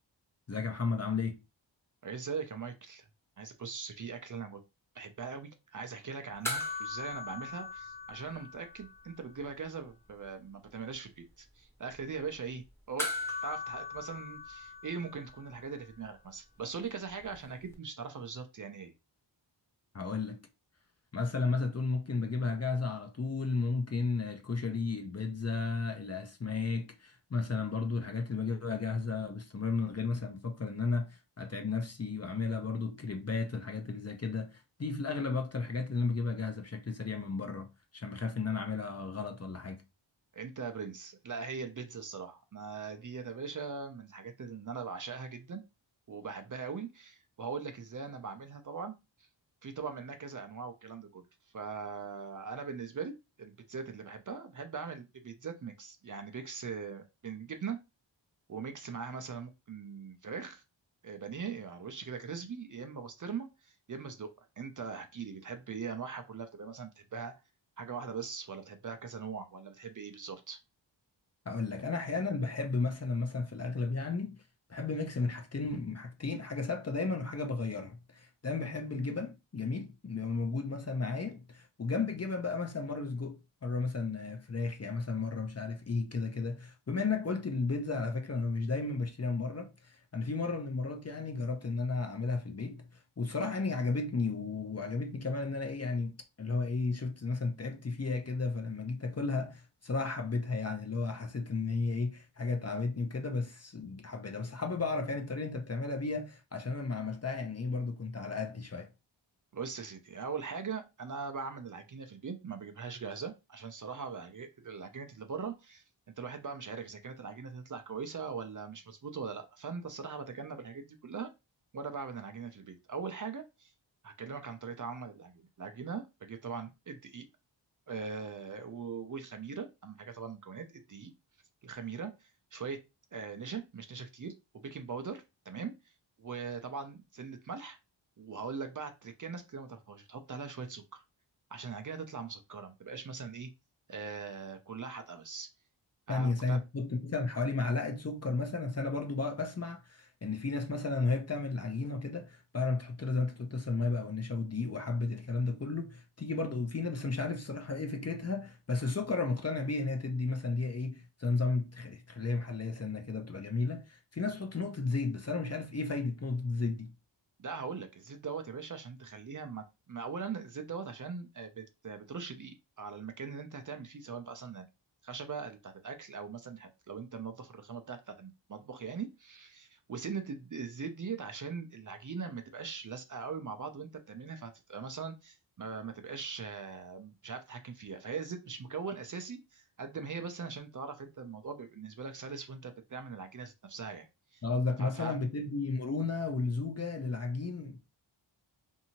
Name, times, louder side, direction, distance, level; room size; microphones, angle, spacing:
voice 1, 0.5-1.4 19.9-20.4 21.1-37.7 37.9-39.8 71.5-74.4 74.7-92.8 93.2-108.9 146.1-166.9 194.4-197.8, left 4 dB, 35° left, 0.5 m, -33 dB
voice 2, 2.0-3.0 3.4-4.6 4.9-13.1 13.4-18.9 40.3-45.6 46.1-48.9 49.6-51.3 51.5-57.8 58.5-60.6 61.0-64.3 64.6-67.3 67.8-70.6 109.5-115.8 116.2-121.3 121.7-123.7 124.0-127.3 127.9-131.1 131.6-132.8 133.1-134.3 134.6-135.7 136.2-137.8 138.2-141.0 141.5-143.5 143.9-145.5 146.1-146.6 167.4-174.7 175.0-194.1 194.3-194.4 194.8-195.2, right 5 dB, 45° right, 0.5 m, -41 dB
sound 1, 6.4-9.1 9.4-9.5 13.0-15.6 17.7-17.8, left 3 dB, 5° left, 0.8 m, -39 dB
2.7 x 2.6 x 2.8 m
wide cardioid pair, 65°, 47 cm